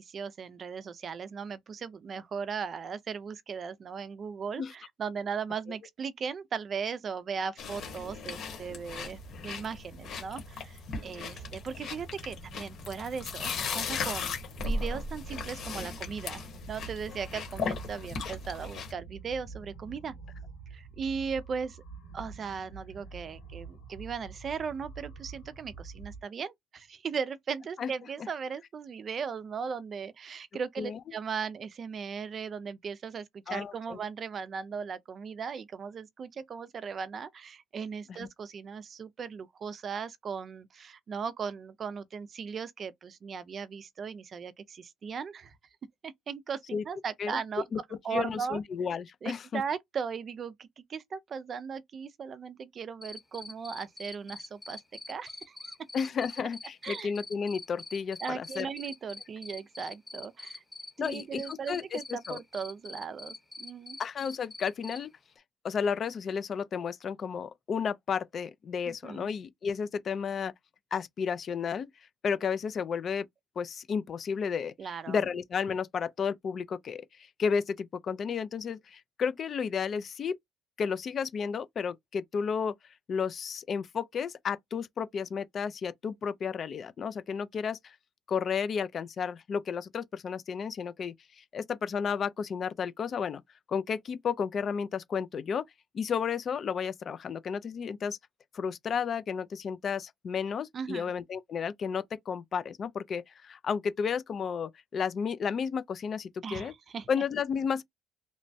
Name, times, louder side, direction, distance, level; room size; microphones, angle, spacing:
voice 1, 0.0-16.4 16.7-20.1 20.7-21.8 22.1-45.6 46.0-47.6 48.0-48.6 49.2-54.8 55.1-55.8 56.8-57.1 58.2-60.6 61.0-64.0 68.9-69.3 74.8-75.2 100.7-101.1 106.4-107.1, right 6 dB, 40° right, 0.4 m, -37 dB
sound 1, 7.6-18.9, left 4 dB, 55° left, 1.4 m, -37 dB
sound 2, 11.2-26.2, right 4 dB, 85° left, 1.5 m, -47 dB
voice 2, 33.5-34.0 38.1-38.3 46.7-46.8 47.2-47.4 47.7-49.6 55.9-58.7 61.0-62.4 64.0-65.1 65.6-70.5 70.9-71.9 72.2-73.3 73.6-74.7 75.1-80.3 80.8-82.7 83.1-88.0 88.3-93.4 93.7-95.6 95.9-98.2 98.5-106.7 107.1-107.8, left 6 dB, 40° left, 0.3 m, -32 dB
Cricket, 53.0-65.0, left 2 dB, 15° left, 0.9 m, -43 dB
2.9 x 2.1 x 2.6 m
cardioid pair, 110°, 0 cm